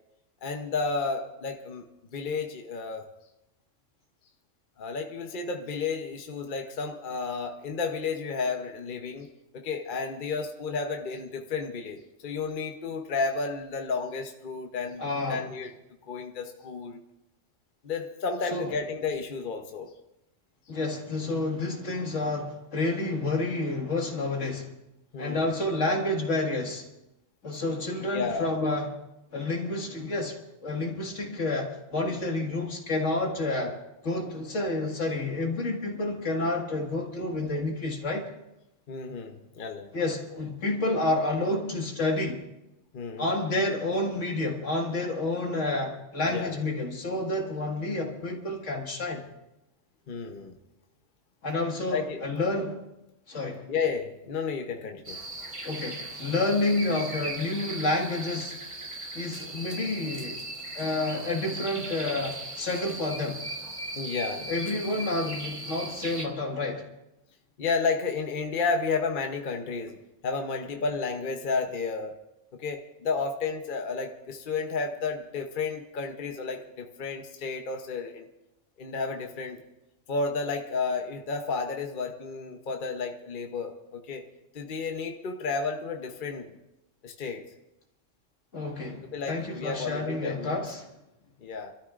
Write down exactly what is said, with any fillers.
And the like um, village uh, uh, like you will say the village issues, like some uh, in the village you have living, okay, and your school have a di- different village, so you need to travel the longest route and then Uh, you're going the school, then sometimes you're so getting the issues also. yes, th- so these things are really very worse nowadays. And Hmm. also language barriers. So children Yeah. from uh, a linguistic, yes, a linguistic uh, monetary groups cannot uh, go through, sorry, sorry, every people cannot uh, go through with the English, right? Mm-hmm. Yeah. Yes, people are allowed to study on Mm-hmm. their own medium, on their own uh, Yeah. language medium, so that only a people can shine Hmm. and Like also uh, it. learn. Sorry. Yeah, yeah, yeah. No, no, you can continue. Okay, learning of uh, new languages is maybe uh, a different uh, struggle for them. Yeah. Everyone are not same at all, right? Yeah, like in India, we have a many countries have a multiple languages are there. Okay, the often uh, like student have the different countries or like different state or say in, in have a different for the like uh, if the father is working for the like labor. Okay, so they need to travel to a different states. Okay, Okay, like thank you we for have already sharing your traveled. thoughts. Yeah.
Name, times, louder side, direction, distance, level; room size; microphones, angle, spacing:
voice 1, 0.4-3.1 4.8-9.3 9.5-15.0 15.3-15.7 16.1-17.0 17.8-19.9 25.1-25.4 28.1-28.5 33.6-33.7 38.9-39.9 42.9-43.3 46.3-46.6 50.1-50.6 51.9-52.2 53.7-55.2 64.0-64.5 67.6-72.2 72.6-78.3 78.8-79.6 80.1-84.2 84.5-86.5 87.0-87.5 89.1-90.6 91.4-91.7, left 4 dB, 45° left, 1.0 m, -32 dB
voice 2, 15.0-15.5 18.5-18.7 20.7-24.8 25.2-26.9 27.4-28.9 29.3-33.8 34.0-38.3 39.9-42.4 43.2-49.2 51.4-52.8 53.3-53.7 55.6-58.6 59.1-60.4 60.7-63.4 64.5-66.9 88.5-90.9, left 2 dB, 75° left, 2.2 m, -29 dB
sound 1, 55.0-66.3, right 2 dB, 25° right, 1.2 m, -38 dB
28.0 x 13.0 x 2.5 m
omnidirectional pair, 1.3 m